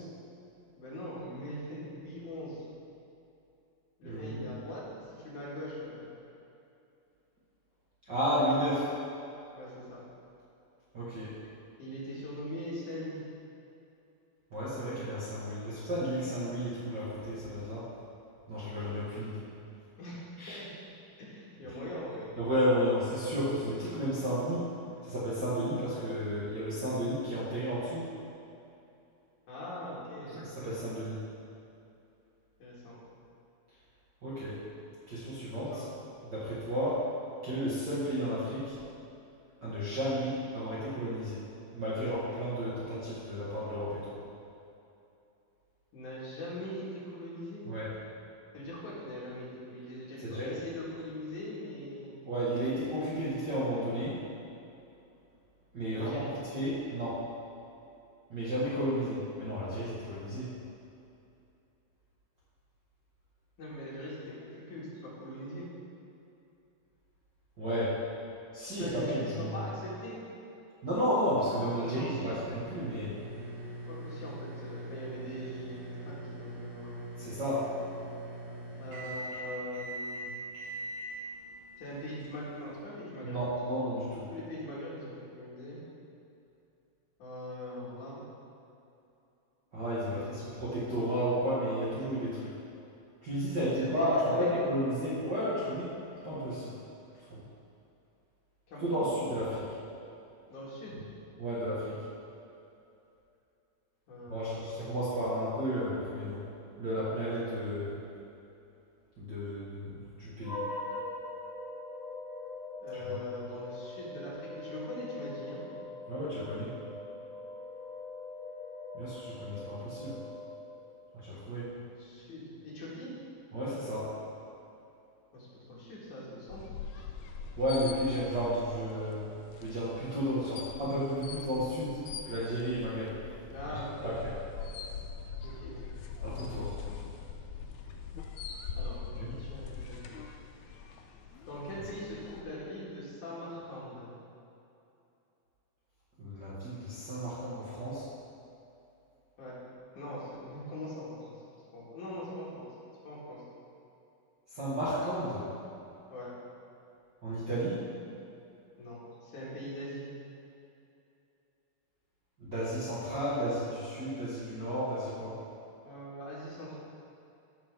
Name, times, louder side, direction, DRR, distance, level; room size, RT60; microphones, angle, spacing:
voice 1, 0.8-2.6 4.0-6.1 9.5-10.0 11.8-13.2 20.0-20.2 20.5-20.7 21.2-22.3 29.5-30.5 32.6-33.0 35.7-35.8 45.9-47.6 48.5-52.1 55.9-56.3 63.6-65.7 68.8-70.2 71.8-72.4 73.9-76.9 78.8-80.3 81.8-83.4 84.3-85.8 87.2-88.2 90.1-90.3 93.7-94.5 98.7-99.1 100.5-101.0 104.1-105.0 112.8-115.6 121.7-123.1 125.3-126.6 126.9-127.0 133.5-134.1 135.4-135.7 138.8-140.1 141.5-144.1 149.4-149.5 149.9-151.4 151.7-152.6 153.0-153.4 156.1-156.3 158.8-160.0 165.8-166.8, left 1 dB, 60° left, -7 dB, 3.3 m, -41 dB
voice 2, 4.0-4.5 8.1-8.9 10.9-11.3 14.5-17.9 18.5-19.4 20.4-20.6 22.4-24.7 25.0-28.1 30.3-31.2 34.2-34.6 35.1-35.8 36.3-37.1 37.4-38.8 39.6-41.4 41.7-44.1 47.7-47.9 50.2-50.6 52.3-54.2 55.7-56.2 56.5-57.2 58.3-60.5 67.6-68.0 68.5-69.6 70.8-73.2 77.2-77.7 83.2-84.3 89.7-92.5 93.2-96.0 96.2-96.8 97.3-97.4 98.8-99.7 101.4-102.0 104.3-106.4 106.8-107.9 109.2-110.6 113.0-113.2 116.1-116.8 118.9-120.2 121.2-121.7 123.5-124.1 127.6-129.3 129.6-132.0 132.3-133.1 134.0-134.3 136.2-136.7 139.1-139.4 146.2-148.1 154.5-155.5 157.2-157.8 162.4-165.4, equal, 40° right, -11 dB, 1.8 m, -32 dB
sound 1, 72.5-82.8, right 1 dB, 80° right, 4.4 m, -42 dB
sound 2, 110.4-121.0, left 2 dB, 10° left, 1.0 m, -42 dB
sound 3, 126.5-142.4, left 5 dB, 85° left, 1.7 m, -42 dB
15.0 x 6.2 x 3.7 m, 2.8 s
omnidirectional pair, 4.1 m